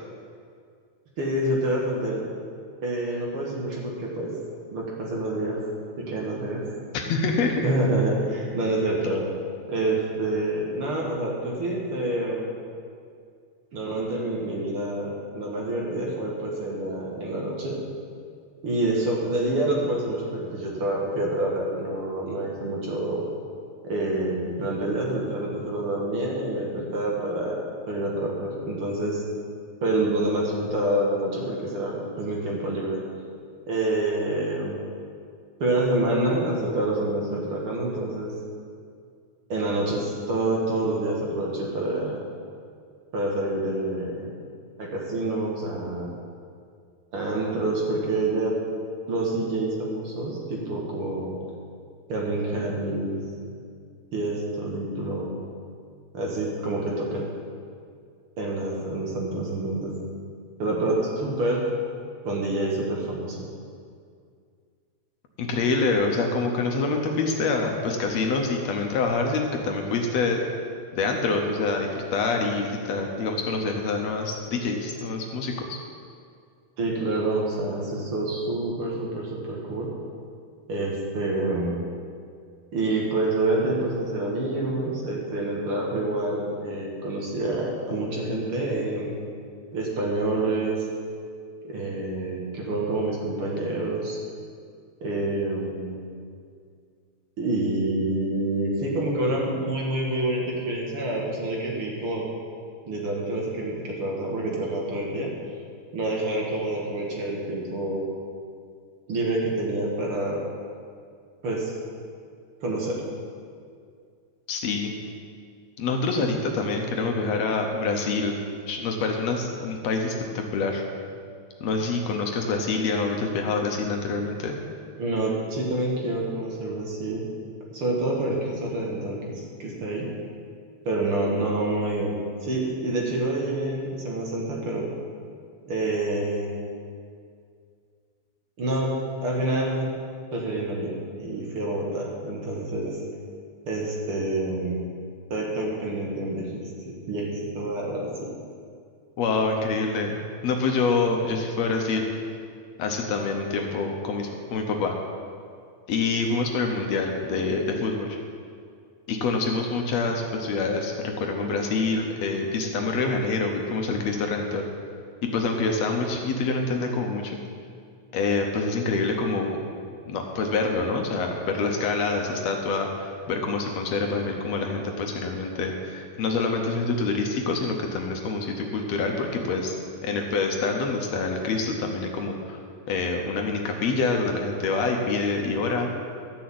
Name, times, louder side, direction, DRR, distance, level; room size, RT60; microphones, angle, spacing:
voice 1, 1.2-2.3 2.8-4.3 4.7-5.6 6.0-6.6 7.6-9.2 9.7-12.4 13.7-17.8 18.6-23.3 23.8-27.6 27.9-29.2 29.8-33.0 33.7-34.8 35.6-38.3 39.5-42.2 43.1-44.3 44.8-46.1 47.1-48.5 49.1-51.3 52.1-53.2 54.1-55.3 56.1-57.3 58.4-60.0 60.6-61.6 62.2-63.5 76.8-79.9 80.7-81.8 82.7-89.2 89.7-90.9 91.6-94.2 95.0-96.0 97.4-102.3 102.9-105.3 105.9-108.1 109.1-110.4 111.4-111.8 112.6-113.0 125.0-127.3 127.7-130.1 130.9-134.9 135.7-136.6 138.6-138.9 139.2-139.9 140.3-143.0 143.7-144.8 145.3-146.7 147.1-148.3, right 2 dB, 50° right, -2 dB, 2.3 m, -27 dB
voice 2, 6.9-7.7 65.4-70.5 70.9-75.8 114.5-114.9 115.8-118.4 118.7-120.8 121.6-124.6 149.2-152.1 152.8-155.0 155.9-158.2 159.1-164.6 165.2-167.4 168.1-169.6 170.1-179.7 180.0-182.6 182.9-185.9, left 3 dB, 70° left, 3 dB, 2.0 m, -26 dB
12.0 x 6.8 x 7.7 m, 2.2 s
omnidirectional pair, 3.3 m